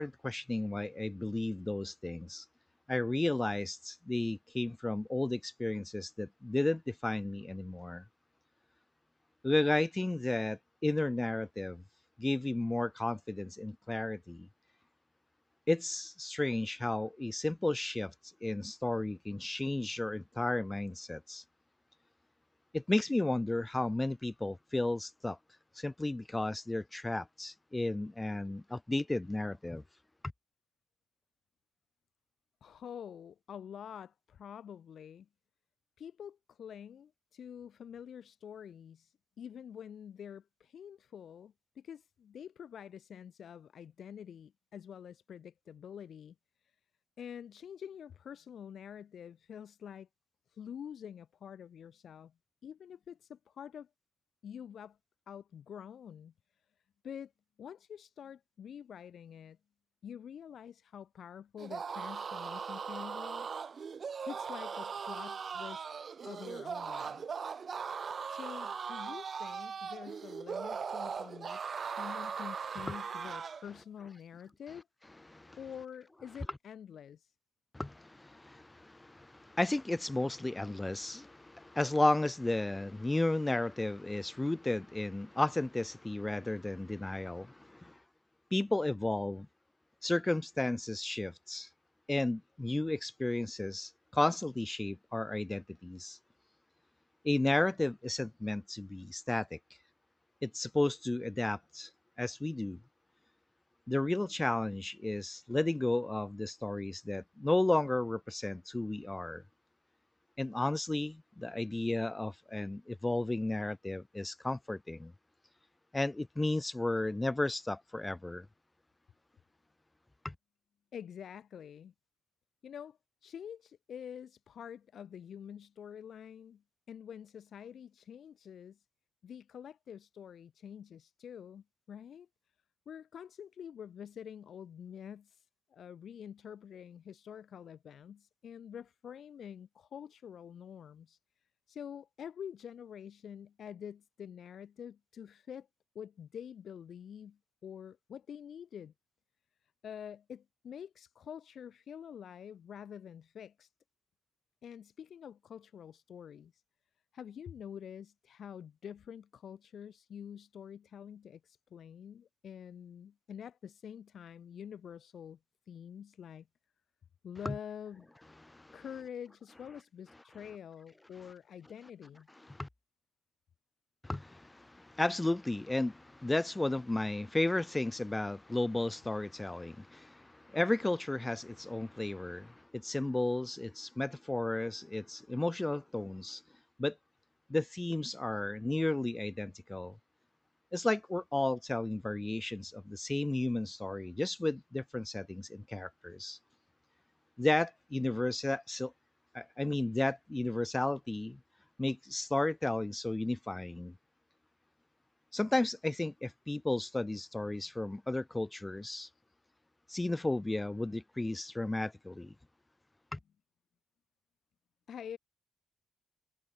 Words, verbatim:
started questioning why I believed those things, I realized they came from old experiences that didn't define me anymore. Rewriting that inner narrative gave me more confidence and clarity. It's strange how a simple shift in story can change your entire mindsets. It makes me wonder how many people feel stuck simply because they're trapped in an outdated narrative. Oh, a lot, probably. People cling to familiar stories even when they're painful because they provide a sense of identity as well as predictability. And changing your personal narrative feels like losing a part of yourself, even if it's a part of you've out- outgrown. But once you start rewriting it, you realize how powerful that transformation can be. It's like a plot twist of your own. So, do you think there's a limit to how much someone can change their personal narrative? Or is it endless? I think it's mostly endless. As long as the new narrative is rooted in authenticity rather than denial, people evolve, circumstances shift, and new experiences constantly shape our identities. A narrative isn't meant to be static. It's supposed to adapt as we do. The real challenge is letting go of the stories that no longer represent who we are. And honestly, the idea of an evolving narrative is comforting. And it means we're never stuck forever. Exactly. You know, change is part of the human storyline. And when society changes, the collective story changes too, right? We're constantly revisiting old myths, uh, reinterpreting historical events, and reframing cultural norms. So every generation edits the narrative to fit what they believe or what they needed. Uh, it makes culture feel alive rather than fixed. And speaking of cultural stories, have you noticed how different cultures use storytelling to explain and and at the same time universal themes like love, courage, as well as betrayal or identity? Absolutely. And that's one of my favorite things about global storytelling. Every culture has its own flavor, its symbols, its metaphors, its emotional tones, but the themes are nearly identical. It's like we're all telling variations of the same human story, just with different settings and characters. That universal, I I mean, that universality makes storytelling so unifying. Sometimes I think if people studied stories from other cultures, xenophobia would decrease dramatically. I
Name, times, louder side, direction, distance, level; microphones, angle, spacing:
voice 1, 0.0-2.4 2.9-8.0 9.4-11.8 12.2-14.5 15.7-18.1 18.4-21.4 22.7-25.4 25.8-29.8 75.3-75.6 77.7-88.0 88.5-89.5 90.0-91.7 92.1-96.2 97.2-99.6 100.4-101.9 102.2-102.8 103.9-109.4 110.4-115.1 115.9-118.5 120.2-120.3 167.4-167.6 168.4-168.8 172.4-172.7 174.0-186.4 186.8-187.0 187.5-189.9 190.7-196.4 197.4-198.9 199.3-201.4 201.8-203.9 205.3-209.1 209.9-212.3 213.1-213.2, left 2 dB, 15° left, 0.5 m, -33 dB
voice 2, 32.6-35.3 36.0-46.3 47.2-50.1 50.5-52.3 52.6-53.9 54.4-55.0 55.3-56.3 57.0-57.3 57.6-59.6 60.0-63.5 64.3-65.8 66.2-67.3 68.3-74.9 75.6-77.3 120.9-121.9 122.6-126.6 126.9-128.8 129.2-132.3 132.9-135.4 135.7-141.2 141.7-145.7 145.9-148.9 149.8-153.7 154.6-156.5 157.1-165.4 165.7-166.5 167.2-168.1 168.7-172.3 214.9-215.2, left 8 dB, 65° left, 0.7 m, -47 dB
sound 1, 61.6-73.7, right 6 dB, 45° right, 1.0 m, -39 dB
wide cardioid pair, 130°, 0 cm